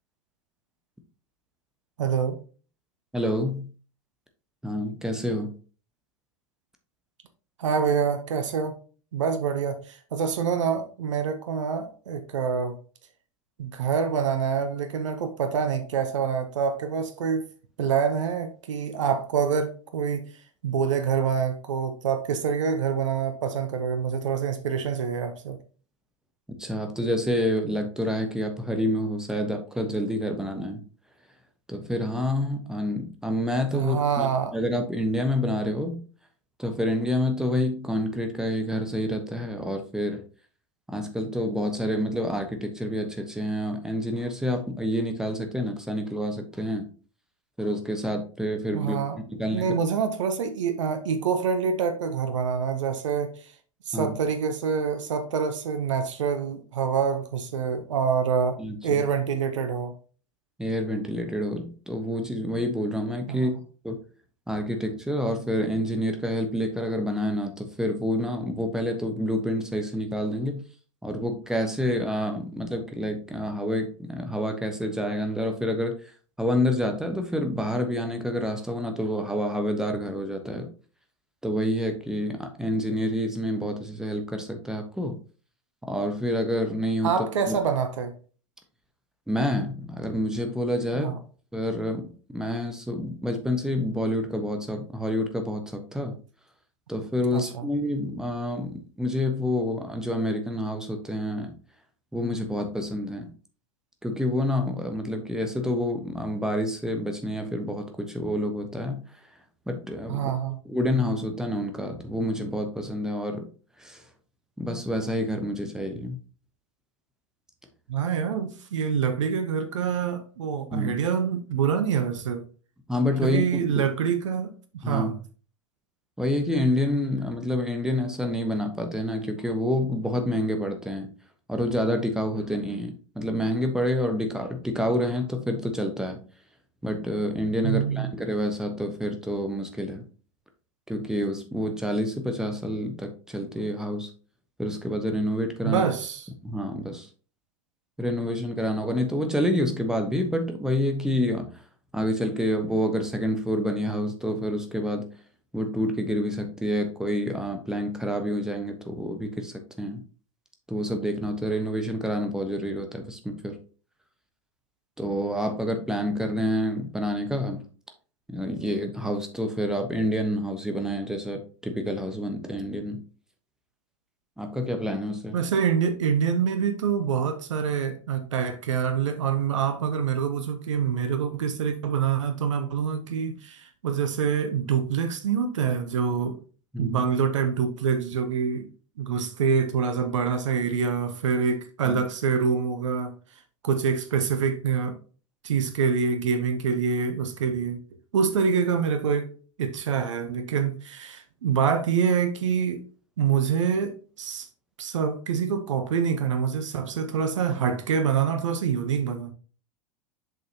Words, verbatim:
Hello. Hello. हाँ, कैसे हो? हाँ भैया, कैसे हो? बस बढ़िया। अच्छा सुनो ना, मेरे को ना एक अ, घर बनाना है, लेकिन मेरे को पता नहीं कैसा बनाना है। तो आपके पास कोई प्लान है कि आपको अगर कोई बोले घर बनाने को, तो आप किस तरीके का घर बनाना पसंद करोगे? मुझे थोड़ा सा इंस्पिरेशन चाहिए आपसे। अच्छा, आप तो जैसे लग तो रहा है कि आप हरी में हो, शायद आपका जल्दी घर बनाना है। तो फिर हाँ, अन- अब मैं तो बोलूँगा कि हाँ। अगर आप इंडिया में बना रहे हो तो फिर इंडिया में तो वही कंक्रीट का ही घर सही रहता है। और फिर आजकल तो बहुत सारे मतलब आर्किटेक्चर भी अच्छे अच्छे हैं, इंजीनियर से आप ये निकाल सकते हैं, नक्शा निकलवा सकते हैं। फिर उसके साथ फिर फिर हाँ, ब्लूप्रिंट निकालने नहीं के मुझे ना थोड़ा सा इको फ्रेंडली टाइप का घर बनाना है, जैसे सब हाँ। तरीके से, सब तरफ से नेचुरल हवा घुसे और अच्छा, एयर वेंटिलेटेड हो। एयर वेंटिलेटेड हो तो वो चीज़ वही बोल रहा हूँ मैं कि हाँ। आर्किटेक्चर और फिर इंजीनियर का हेल्प लेकर अगर बनाए ना तो फिर वो ना वो पहले तो ब्लूप्रिंट सही से निकाल देंगे। और वो कैसे आ, मतलब लाइक हवा हवा कैसे जाएगा अंदर, और फिर अगर हवा अंदर जाता है तो फिर बाहर भी आने का अगर रास्ता हो ना तो वो हवा हवादार घर हो जाता है। तो वही है कि इंजीनियर ही इसमें बहुत अच्छे से हेल्प कर सकता है आपको। और फिर अगर नहीं हो तो आप कैसा बनाते हैं? मैं, अगर मुझे बोला जाए, हाँ। पर मैं सो- बचपन से ही बॉलीवुड का बहुत शौक, हॉलीवुड का बहुत शौक था। तो फिर अच्छा। उसमें भी आ, मुझे वो जो अमेरिकन हाउस होते हैं वो मुझे बहुत पसंद हैं। क्योंकि वो ना मतलब कि ऐसे तो वो आ, बारिश से बचने या फिर बहुत कुछ वो लोग होता है, बट हाँ हाँ। वुडन हाउस होता है ना उनका, तो वो मुझे बहुत पसंद है। और बस वैसा ही घर मुझे चाहिए। हाँ यार, ये लकड़ी के घर का वो हाँ। आइडिया बुरा नहीं है वैसे। हाँ बट वही है क्योंकि कि- लकड़ी का। हाँ। हाँ। वही है कि इंडियन मतलब इंडियन ऐसा नहीं बना पाते हैं ना, क्योंकि वो बहुत महंगे पड़ते हैं और वो ज़्यादा टिकाऊ होते नहीं हैं। मतलब महंगे पड़े और टिकाऊ टिकाऊ रहें तो फिर तो चलता है। बट इंडियन अगर हम्म। प्लान करे वैसा तो फिर तो मुश्किल है। क्योंकि उस वो चालीस से पचास साल तक चलती है हाउस। फिर उसके बाद रिनोवेट कराना। बस। हाँ बस, रेनोवेशन कराना होगा, नहीं तो वो चलेगी उसके बाद भी। बट वही है कि आगे चल के वो अगर सेकंड फ्लोर बनी हाउस तो फिर उसके बाद वो टूट के गिर भी सकती है, कोई प्लैंक खराब ही हो जाएंगे तो वो भी गिर सकते हैं। तो वो सब देखना होता है, रेनोवेशन कराना बहुत ज़रूरी होता है उसमें फिर। तो आप अगर प्लान कर रहे हैं बनाने का ये हाउस तो फिर आप इंडियन हाउस ही बनाएं, जैसा टिपिकल हाउस बनते हैं इंडियन। आपका क्या प्लान है उससे? वैसे इंडियन इंडियन में भी तो बहुत सारे टाइप के हैं। ले- और आप अगर मेरे को पूछो कि मेरे को किस तरह का बनाना है, तो मैं बोलूँगा कि वो जैसे डुप्लेक्स नहीं होता है जो, हम्म। बंगलो टाइप डुप्लेक्स, जो कि घुसते थोड़ा सा बड़ा सा एरिया, फिर एक अलग से रूम होगा कुछ एक स्पेसिफिक चीज के लिए, गेमिंग के लिए, उसके लिए। उस तरीके का मेरे को एक इच्छा है। लेकिन बात यह है कि मुझे स- सब किसी को कॉपी नहीं करना, मुझे सबसे थोड़ा सा हटके बनाना और थोड़ा सा यूनिक बनाना।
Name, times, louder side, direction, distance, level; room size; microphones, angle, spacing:
voice 1, 2.0-2.3 7.6-8.8 9.1-12.8 13.6-17.5 17.8-20.3 20.6-25.6 33.7-34.6 48.7-49.2 49.5-53.5 53.9-59.9 63.3-63.6 87.0-88.1 90.9-91.2 97.3-97.7 110.1-110.6 117.9-122.5 123.2-125.2 137.6-138.1 145.6-146.3 175.3-186.4 186.8-188.7 189.0-193.1 193.6-195.0 195.4-197.8 198.1-199.3 199.6-202.8 203.2-204.5 204.8-209.3, right 6 dB, 65° right, 0.8 m, -26 dB
voice 2, 3.1-3.7 4.6-5.5 26.6-30.8 31.7-34.3 34.5-36.0 36.6-40.2 40.9-46.9 47.6-49.0 49.3-49.7 53.9-54.2 58.6-59.0 60.6-63.5 63.8-64.0 64.5-70.6 71.0-75.9 76.4-80.7 81.4-85.2 85.9-87.6 89.3-91.1 91.5-96.2 96.9-101.5 102.1-103.3 104.0-109.0 109.7-110.3 110.6-113.5 113.8-114.0 114.6-116.2 120.7-121.0 122.9-123.4 123.8-123.9 124.8-125.1 126.2-131.1 131.5-136.2 136.8-140.0 140.9-144.1 144.6-145.9 146.4-147.1 148.0-151.6 151.9-155.1 155.5-160.0 160.7-163.6 165.0-167.6 168.3-173.0 174.4-175.4 186.7-187.0 191.8-192.0, equal, 5° right, 1.0 m, -28 dB
7.3 x 5.4 x 2.8 m
figure-of-eight pair, 90°, 17 cm